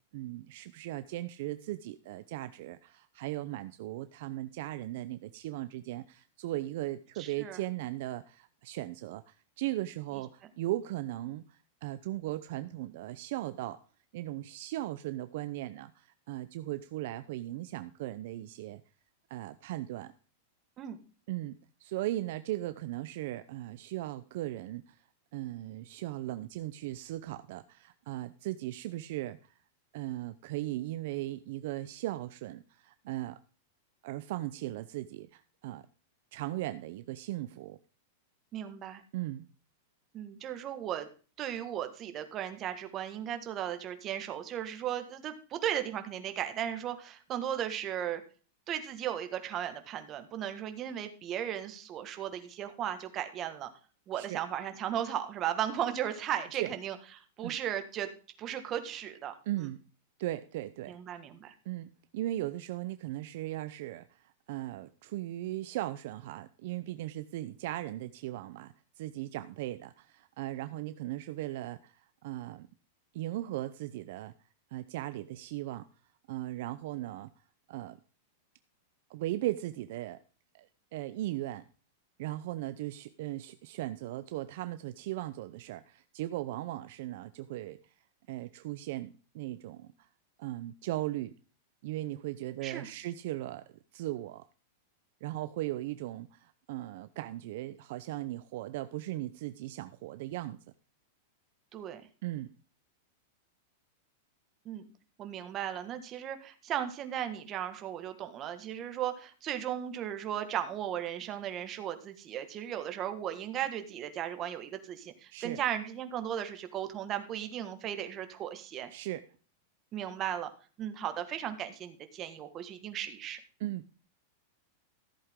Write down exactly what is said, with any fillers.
嗯，是不是要坚持自己的价值，还有满足他们家人的那个期望之间，做一个特别是，艰难的选择。这个时候的确，有可能，呃，中国传统的孝道那种孝顺的观念呢，呃，就会出来，会影响个人的一些呃判断。嗯，嗯，所以呢，这个可能是呃需要个人，嗯、需要冷静去思考的，呃，自己是不是呃可以因为一个孝顺，呃，而放弃了自己呃长远的一个幸福。明白。嗯嗯，就是说我对于我自己的个人价值观应该做到的就是坚守，就是说这这不对的地方肯定得改，但是说更多的是对自己有一个长远的判断，不能说因为别人所说的一些话就改变了我的想是法，像墙头草是吧？弯筐就是菜，这肯是，定不嗯是绝不是可取的。嗯，嗯，对对对。明白明白。嗯，因为有的时候你可能是要是呃出于孝顺哈，因为毕竟是自己家人的期望嘛，自己长辈的，呃，然后你可能是为了呃迎合自己的呃家里的希望，呃，然后呢呃违背自己的呃意愿，然后呢就选呃选选择做他们所期望做的事儿，结果往往是呢就会呃出现那种嗯焦虑，因为你会觉得是，失去了自我，然后会有一种呃感觉，好像你活的不是你自己想活的样子。对。嗯嗯，我明白了。那其实像现在你这样说，我就懂了。其实说最终就是说，掌握我人生的人是我自己。其实有的时候我应该对自己的价值观有一个自信，跟家是人之间更多的是去沟通，但不一定非得是妥协。是。明白了，嗯，好的，非常感谢你的建议，我回去一定试一试。嗯。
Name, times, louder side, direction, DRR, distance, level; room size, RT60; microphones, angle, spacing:
voice 1, 0.1-13.8 14.1-18.8 19.3-20.1 21.3-25.0 25.3-29.5 29.9-33.4 34.0-35.9 36.3-37.8 39.1-39.5 54.2-54.4 56.6-56.7 57.4-57.5 59.5-59.8 60.2-61.0 61.6-72.7 73.1-74.3 74.7-75.9 76.3-77.3 77.7-78.0 79.1-80.2 80.5-80.7 80.9-81.6 82.2-87.8 88.3-90.1 90.4-91.3 91.8-94.4 95.2-100.6 102.2-102.5 115.3-115.6 118.9-119.2 123.6-123.9, right 15 dB, 60° right, 12 dB, 0.7 m, -38 dB
voice 2, 7.2-7.6 20.8-21.0 38.5-39.0 40.1-41.1 41.4-48.2 48.7-53.7 54.1-56.9 57.4-58.1 58.4-59.3 60.9-61.5 92.6-92.9 101.7-102.0 104.6-104.9 105.2-118.9 119.9-120.5 120.8-123.4, right 10 dB, 25° right, 8 dB, 1.7 m, -36 dB
14.5 x 8.0 x 3.7 m, 0.38 s
supercardioid pair, 150°, 0 cm